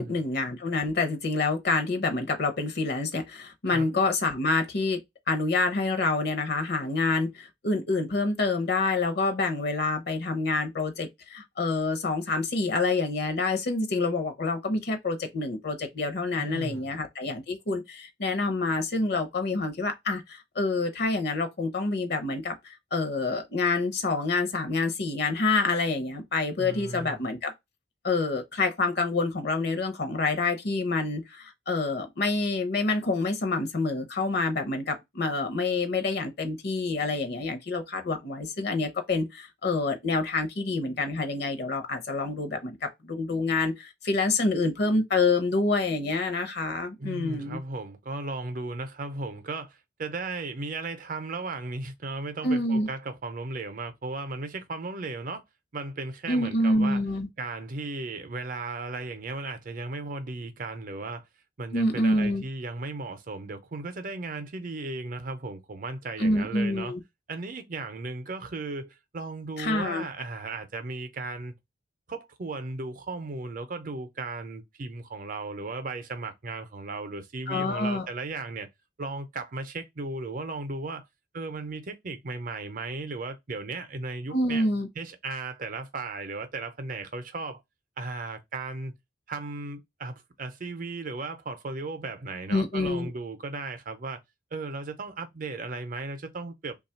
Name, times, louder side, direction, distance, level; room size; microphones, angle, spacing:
voice 1, 0.0-5.0 5.3-27.5 28.0-47.6 52.4-52.9 56.3-57.3 61.7-62.4 66.2-67.0 69.6-70.0 77.5-78.0 84.3-84.9 92.5-93.1, left 3 dB, 60° left, 0.7 m, -27 dB
voice 2, 16.4-16.9 26.6-27.2 47.0-55.4 55.7-57.0 57.4-61.2 61.6-66.9 67.3-71.5 72.1-78.7 79.0-81.1 81.3-84.7 85.0-87.6 88.0-88.9 89.3-94.2 94.5-96.7, right 3 dB, 45° right, 0.6 m, -36 dB
3.1 x 2.3 x 4.3 m
head